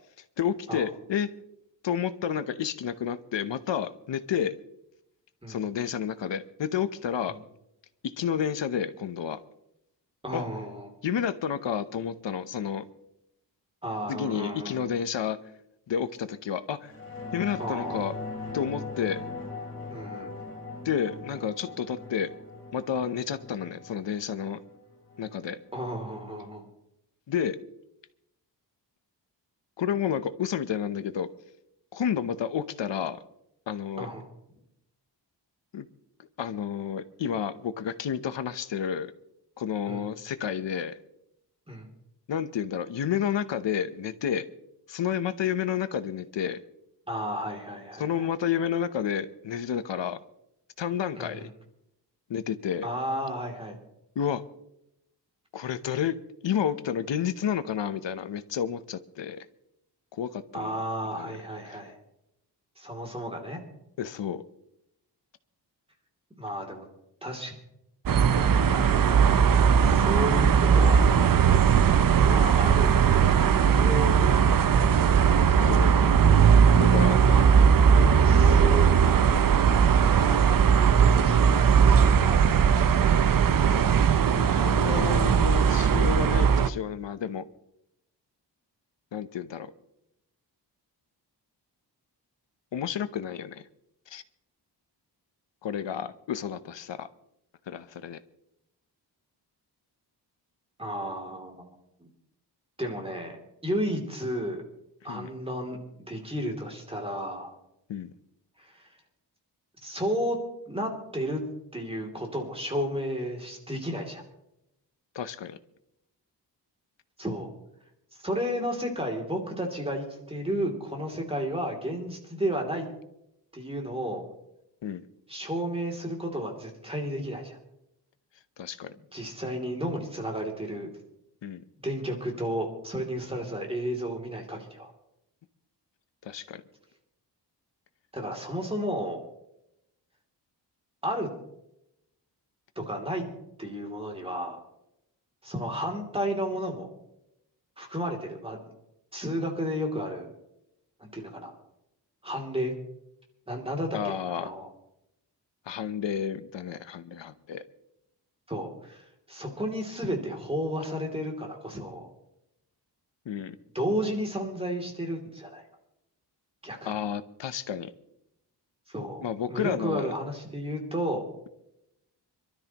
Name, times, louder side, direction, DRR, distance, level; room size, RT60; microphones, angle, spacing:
voice 1, 0.4-1.3 1.8-4.6 5.5-7.4 8.0-9.4 10.3-10.4 11.0-12.8 14.1-15.4 15.9-16.9 17.3-18.1 18.5-19.2 20.8-22.3 22.7-24.6 25.2-25.6 27.3-27.6 29.8-31.3 31.9-33.2 33.7-34.1 35.7-35.9 36.4-39.1 39.6-41.0 42.3-44.4 44.9-46.6 48.0-50.2 50.8-51.5 52.3-52.9 54.2-54.4 55.5-56.2 56.4-59.4 60.1-60.7 61.1-61.4 61.7-61.8 64.0-64.4 75.6-75.9 76.7-77.2 84.4-87.4 89.1-89.7 92.7-93.6 94.1-94.2 95.6-97.1 97.7-98.2 105.1-105.3 107.9-108.1 115.1-115.6 124.8-125.0 128.6-128.9 131.4-131.6 136.3-136.6 153.9-154.5 155.7-157.6 163.3-163.5 166.8-167.9 169.2-170.1, left 8 dB, 85° left, 12 dB, 0.9 m, -30 dB
voice 2, 10.2-10.9 13.8-14.9 17.6-18.0 19.9-20.3 25.7-26.7 34.0-34.3 39.9-40.1 41.7-41.9 47.1-48.3 51.2-51.5 52.8-53.8 60.5-62.0 62.8-63.6 66.4-66.9 67.2-67.5 68.7-69.1 69.8-71.0 72.2-74.1 77.2-78.9 79.3-82.7 84.9-85.0 100.8-101.6 102.0-102.1 102.8-103.4 103.6-104.6 105.0-107.6 108.6-108.9 109.8-110.4 110.7-114.2 117.2-117.5 118.2-122.9 123.5-124.2 125.3-127.6 129.1-130.9 131.8-134.9 138.1-139.2 141.0-141.3 142.8-143.3 143.6-144.6 145.4-146.9 147.8-148.6 149.1-150.3 151.0-151.5 152.2-152.7 153.5-154.7 158.5-162.1 163.7-165.6 166.6-166.9 168.9-171.2, equal, 15° right, 2 dB, 2.9 m, -33 dB
sound 1, 16.8-25.9 26.2-26.3, left 3 dB, 30° left, 3.4 m, -40 dB
sound 2, 68.0-86.7, right 7 dB, 50° right, 0.6 m, -19 dB
26.0 x 13.0 x 3.0 m, 0.83 s
wide cardioid pair, 140°, 43 cm